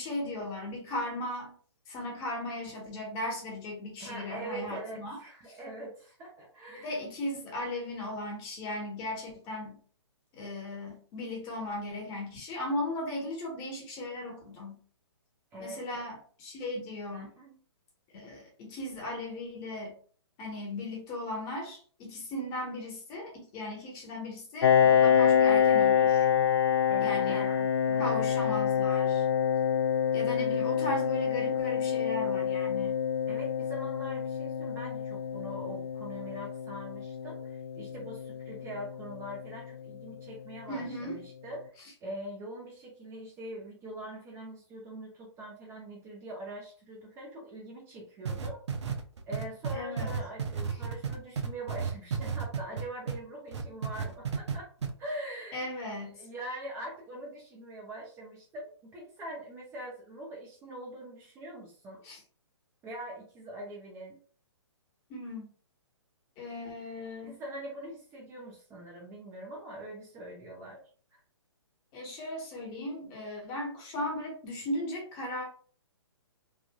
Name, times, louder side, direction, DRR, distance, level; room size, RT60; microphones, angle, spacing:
voice 1, 0.0-1.5 1.9-5.2 6.8-9.8 10.3-14.8 15.6-17.3 18.1-20.0 20.4-26.3 27.0-27.5 28.0-29.2 30.1-33.0 40.7-41.2 49.7-50.1 55.5-56.2 62.0-62.2 65.1-65.5 66.4-67.3 71.9-75.4, left 1 dB, 25° left, 0 dB, 1.1 m, -37 dB
voice 2, 4.0-7.0 15.5-15.8 17.1-17.6 26.9-28.3 33.3-48.6 49.2-54.7 55.0-55.7 56.1-62.0 62.8-64.2 67.2-70.8 71.1-71.2, right 1 dB, 15° right, -1 dB, 0.6 m, -43 dB
Piano, 24.6-40.0, left 8 dB, 60° left, 0.4 m, -27 dB
sound 1, 48.3-53.2 53.5-54.6 54.8-54.9, right 6 dB, 70° right, 0.6 m, -32 dB
3.2 x 2.4 x 2.2 m, 0.44 s
hypercardioid pair, 135°, 15 cm